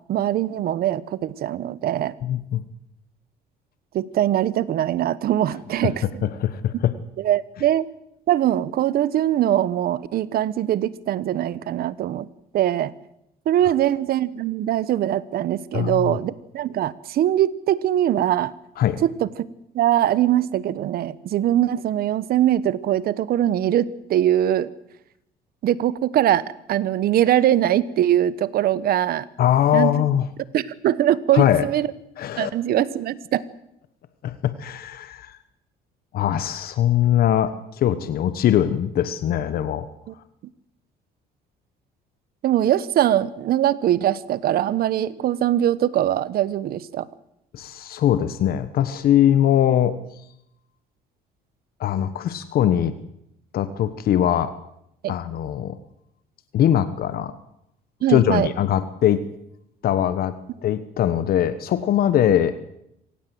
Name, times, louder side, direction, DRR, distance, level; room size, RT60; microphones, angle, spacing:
voice 1, 0.1-2.1 3.9-6.3 7.2-7.9 8.3-12.3 12.5-12.9 13.5-18.5 19.0-19.5 19.7-24.7 25.6-29.3 29.7-29.9 30.5-31.9 32.4-33.4 40.1-40.2 42.4-47.1 55.0-55.1 58.0-58.5, right 12 dB, 65° right, 18 dB, 1.1 m, -22 dB
voice 2, 2.2-2.6 5.8-5.9 6.2-6.9 15.7-16.2 18.8-19.0 29.4-30.3 31.3-31.6 32.2-32.5 34.2-35.4 36.1-39.9 47.5-50.0 51.8-52.9 53.5-54.5 55.1-55.8 56.5-57.3 58.1-59.3 59.8-60.3 60.6-62.7, left 10 dB, 65° left, 12 dB, 1.3 m, -21 dB
25.5 x 17.5 x 7.9 m, 0.80 s
cardioid pair, 110°, 17 cm